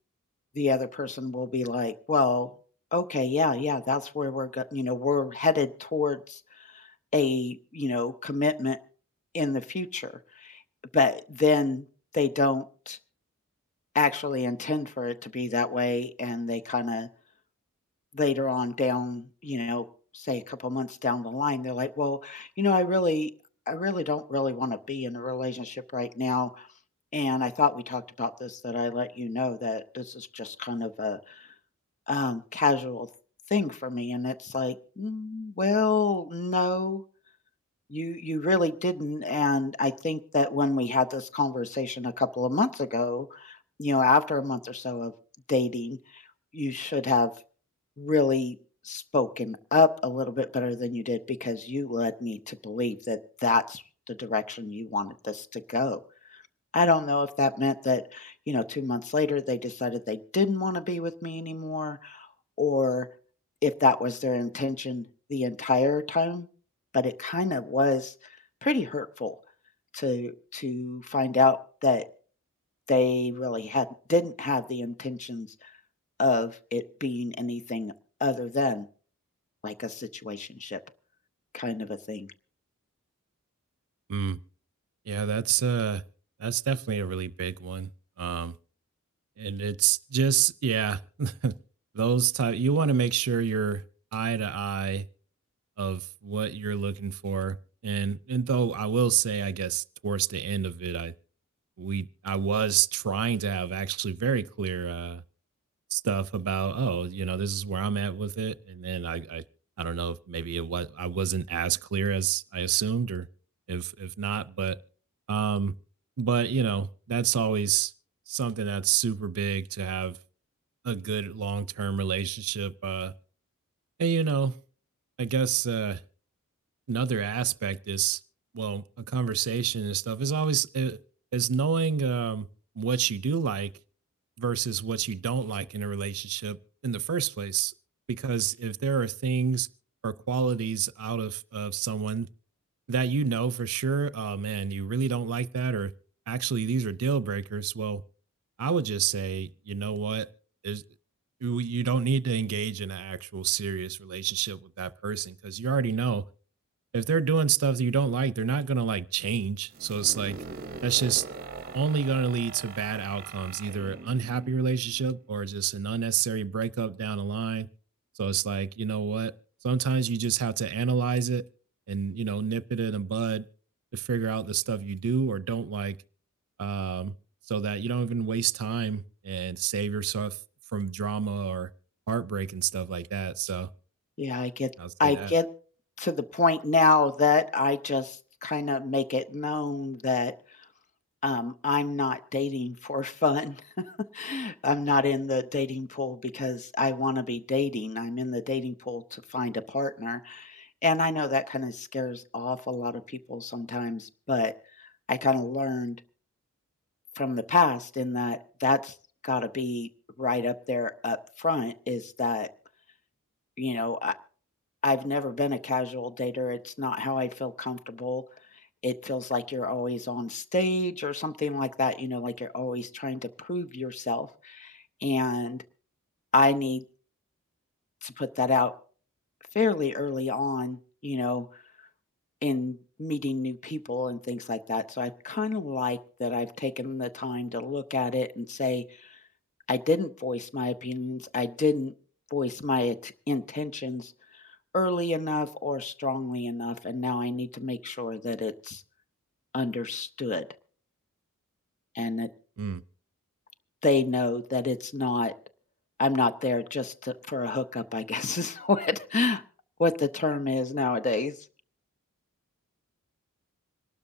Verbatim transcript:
the other person will be like, "Well, okay, yeah, yeah, that's where we're go you know, we're headed towards a, you know, commitment in the future." But then they don't actually intend for it to be that way, and they kinda later on down, you know, say a couple months down the line, they're like, "Well, you know, I really I really don't really wanna be in a relationship right now, and I thought we talked about this, that I let you know that this is just kind of a, um, casual thing for me," and it's like, "Mm, well, no, you you really didn't," and I think that when we had this conversation a couple of months ago, you know, after a month or so of dating, you should have really spoken up a little bit better than you did because you led me to believe that that's the direction you wanted this to go. I don't know if that meant that, you know, two months later, they decided they didn't wanna be with me anymore, or if that was their intention the entire time, but it kinda was pretty hurtful to to find out that they really had didn't have the intentions of it being anything other than like a situationship kind of a thing. Mm. Yeah, that's uh that's definitely a really big one. Um and it's just yeah, those type you want to make sure you're eye to eye of what you're looking for. And and though I will say I guess towards the end of it I we I was trying to have actually very clear uh stuff about, oh, you know, this is where I'm at with it. And then I I, I don't know if maybe it was I wasn't as clear as I assumed or if if not, but um but you know, that's always something that's super big to have a good long-term relationship. Uh and you know, I guess uh another aspect is well, a conversation and stuff is always uh, is knowing um what you do like versus what you don't like in a relationship in the first place. Because if there are things or qualities out of of someone that you know for sure, oh man, you really don't like that, or actually these are deal breakers. Well, I would just say, you know what, is you you don't need to engage in an actual serious relationship with that person because you already know if they're doing stuff that you don't like, they're not gonna like change. So it's like that's just only gonna lead to bad outcomes, either an unhappy relationship or just an unnecessary breakup down the line. So it's like, you know what? Sometimes you just have to analyze it and you know nip it in the bud to figure out the stuff you do or don't like, um, so that you don't even waste time and save yourself from drama or heartbreak and stuff like that. So Yeah, I get I'll say I that. get to the point now that I just kinda make it known that, um, I'm not dating for fun. I'm not in the dating pool because I wanna be dating. I'm in the dating pool to find a partner, and I know that kinda scares off a lot of people sometimes, but I kinda learned from the past in that that's gotta be right up there up front is that, you know, I I've never been a casual dater, it's not how I feel comfortable. It feels like you're always on stage or something like that, you know, like you're always trying to prove yourself, and I need to put that out fairly early on, you know, in meeting new people and things like that, so I kinda like that I've taken the time to look at it and say, I didn't voice my opinions, I didn't voice my int intentions early enough or strongly enough, and now I need to make sure that it's understood and that Mm. they know that it's not I'm not there just to for a hookup, I guess is what what the term is nowadays.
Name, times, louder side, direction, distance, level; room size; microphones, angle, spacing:
voice 1, 0.5-2.5 2.9-6.9 7.1-8.8 9.3-10.1 10.4-10.6 10.9-11.9 12.1-13.0 13.9-17.1 18.1-19.8 20.1-23.3 23.7-26.7 27.1-31.5 32.1-33.1 33.5-37.0 37.9-45.1 45.5-46.2 46.5-47.3 48.0-48.6 48.8-56.0 56.3-56.4 56.7-62.3 62.6-63.1 63.6-66.5 66.9-68.1 68.6-69.3 69.9-72.0 72.9-75.7 76.2-77.9 78.2-78.9 79.6-80.8 81.5-82.3 184.2-184.7 185.0-185.5 186.0-190.3 191.2-204.5 205.1-206.0 207.2-208.9 209.2-209.9 210.2-212.5 213.6-214.2 214.8-218.2 218.8-224.7 225.0-225.6 226.3-226.8 228.0-228.7 229.5-231.5 232.4-238.8 239.7-241.9 242.3-244.1 244.7-248.8 249.5-250.5 251.9-252.3 253.8-255.3 256.0-259.4 259.8-261.3, left 3 dB, 35° left, 0.7 m, -27 dB
voice 2, 85.1-86.0 86.4-87.9 88.2-88.5 89.4-91.5 91.9-93.8 94.1-95.1 95.8-97.6 97.8-101.1 101.8-105.2 105.9-109.4 109.8-113.3 113.7-114.8 115.3-115.7 116.2-117.9 118.3-120.2 120.8-123.1 124.0-124.5 125.2-126.0 126.9-128.2 128.5-131.0 131.3-132.5 132.8-133.7 134.4-137.7 138.1-139.7 140.0-142.3 142.9-145.9 146.3-148.0 148.6-150.3 150.6-150.8 151.4-156.2 156.9-160.4 160.8-161.3 161.7-167.7 168.2-169.3 169.6-171.4 171.9-173.4 173.9-176.0 176.6-177.1 177.5-180.4 180.7-181.7 182.1-183.7 184.8-185.3 252.6-252.8, right 6 dB, 75° right, 0.5 m, -28 dB
sound 1, 159.7-165.4, right 4 dB, 40° right, 0.7 m, -42 dB
26.0 x 12.5 x 2.6 m
head